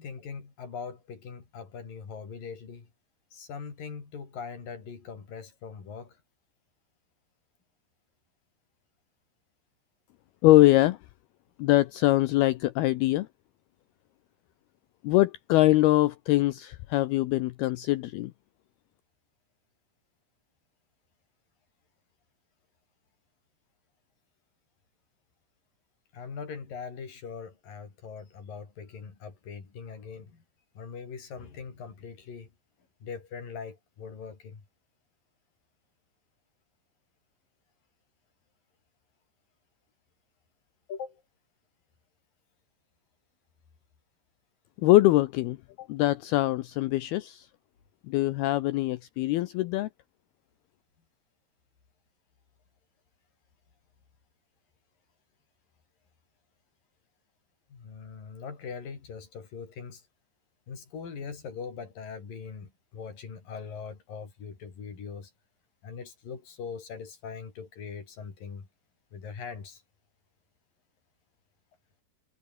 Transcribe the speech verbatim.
Thinking about picking up a new hobby lately, something to kinda decompress from work. Oh, yeah, that sounds like an idea. What kind of things have you been considering? I'm not entirely sure. I've thought about picking up painting again, or maybe something completely different like woodworking. Woodworking. That sounds ambitious. Do you have any experience with that? Mm, not really, just a few things in school years ago, but I have been watching a lot of YouTube videos and it looks so satisfying to create something with your hands.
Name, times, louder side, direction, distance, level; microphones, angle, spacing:
voice 1, 0.0-2.9 3.3-6.2 26.1-30.4 30.8-32.5 33.0-34.6 40.9-41.2 57.7-60.0 60.7-65.3 65.8-68.7 69.1-69.8, left 6 dB, 50° left, 6.3 m, -41 dB
voice 2, 10.4-11.0 11.6-13.3 15.0-18.3 44.8-47.5 48.1-49.9, left 17 dB, 90° left, 2.2 m, -23 dB
omnidirectional pair, 5.4 m